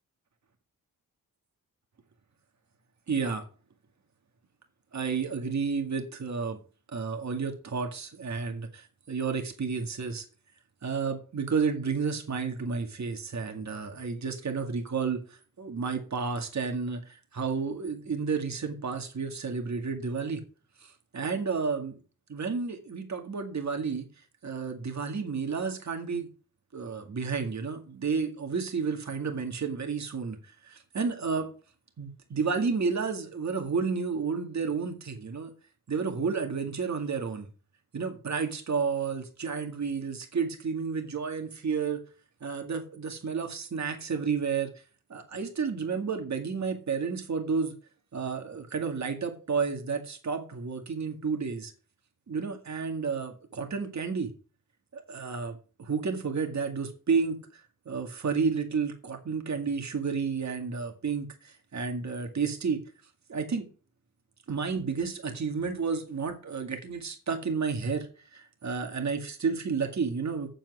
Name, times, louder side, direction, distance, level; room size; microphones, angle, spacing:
voice 1, 3.1-3.4 4.9-6.6 6.9-10.3 10.8-20.4 20.8-22.0 22.3-24.1 24.4-26.3 26.7-31.5 32.0-35.5 35.9-37.5 37.9-42.0 42.4-44.8 45.1-47.7 48.1-51.7 52.3-54.3 54.9-62.8 63.3-63.7 64.5-70.5, right 5 dB, 50° right, 2.0 m, -31 dB
7.6 x 7.5 x 6.2 m
wide cardioid pair, 90°, 35 cm